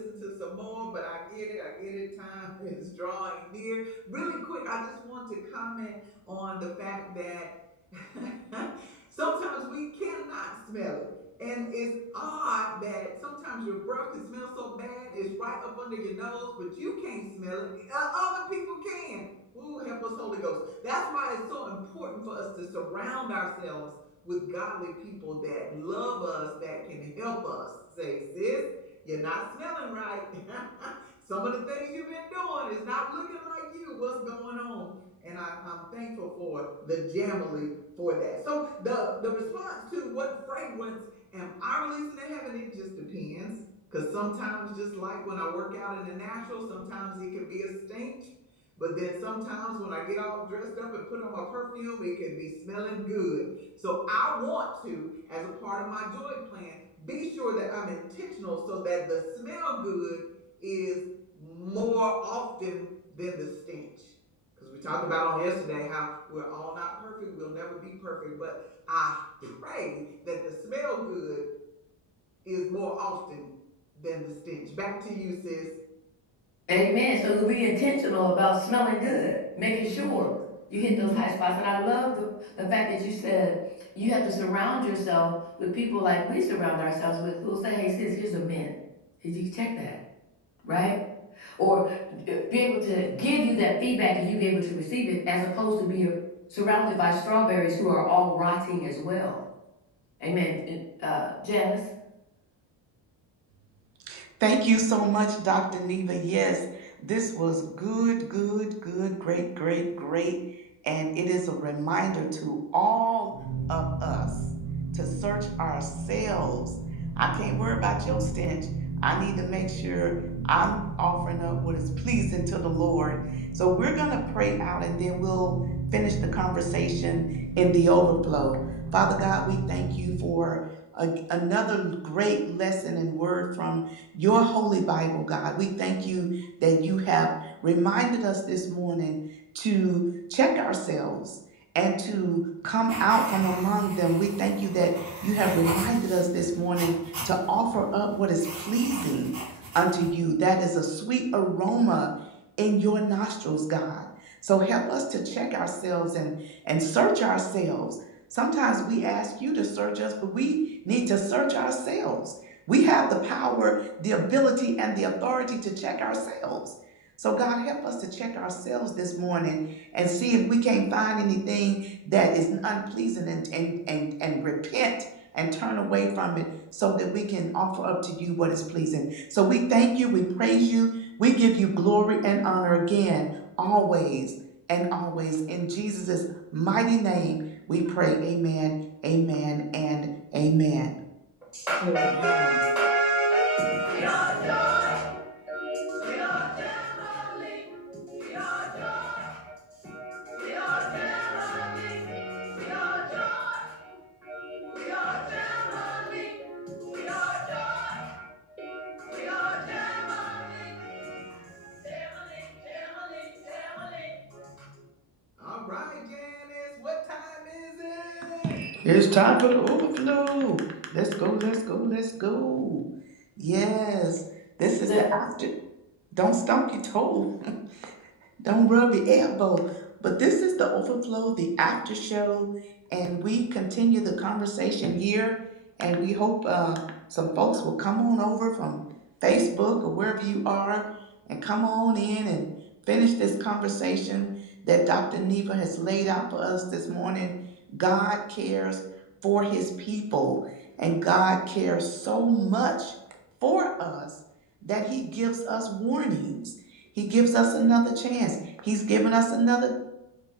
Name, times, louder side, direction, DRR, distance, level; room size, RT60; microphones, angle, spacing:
voice 1, 0.0-6.0 6.3-7.5 7.9-11.1 11.4-19.2 19.5-23.9 24.2-28.6 29.0-30.9 31.3-34.9 35.2-37.7 38.0-41.0 41.3-43.5 43.9-48.1 48.8-53.5 53.8-60.2 60.6-61.0 61.4-62.8 63.1-64.1 64.6-68.6 68.9-71.4 72.5-73.5 74.0-75.7 79.7-80.2 80.8-81.5 191.5-214.7 215.4-218.6, right 1 dB, 10° right, -5 dB, 0.8 m, -33 dB
voice 2, 76.7-80.3 80.7-83.5 84.0-88.7 89.2-90.0 90.6-91.0 91.3-96.1 96.5-99.4 100.2-101.9 224.9-225.1, left 2 dB, 80° left, -8 dB, 1.4 m, -26 dB
voice 3, 104.1-110.4 110.8-113.3 113.7-114.3 114.9-116.7 117.2-118.6 119.0-120.1 120.5-125.5 125.9-128.6 128.9-130.6 130.9-139.2 139.5-140.0 140.3-141.4 141.7-149.3 149.7-152.1 152.6-158.0 158.3-166.6 167.2-174.9 175.3-176.5 176.7-183.3 183.6-184.3 184.7-186.2 186.5-187.4 187.7-188.7 189.0-191.0 218.4-220.6 220.9-222.8 223.4-224.2 224.6-225.5 226.1-227.9 228.4-229.7 230.0-232.5 232.9-235.3 235.8-236.8 237.1-238.8 239.2-240.8 241.3-242.5 242.9-244.3 244.6-247.3 247.7-248.8 249.2-250.4 250.8-252.9 253.4-254.1 254.6-256.5 257.0-258.4 258.6-259.7, right 4 dB, 65° right, 4 dB, 0.7 m, -25 dB
sound 1, 113.3-130.3, right 4 dB, 40° right, 0.4 m, -32 dB
sound 2, 142.9-150.1, right 2 dB, 85° right, 1.3 m, -38 dB
4.0 x 2.1 x 3.4 m, 0.86 s
cardioid pair, 130°, 47 cm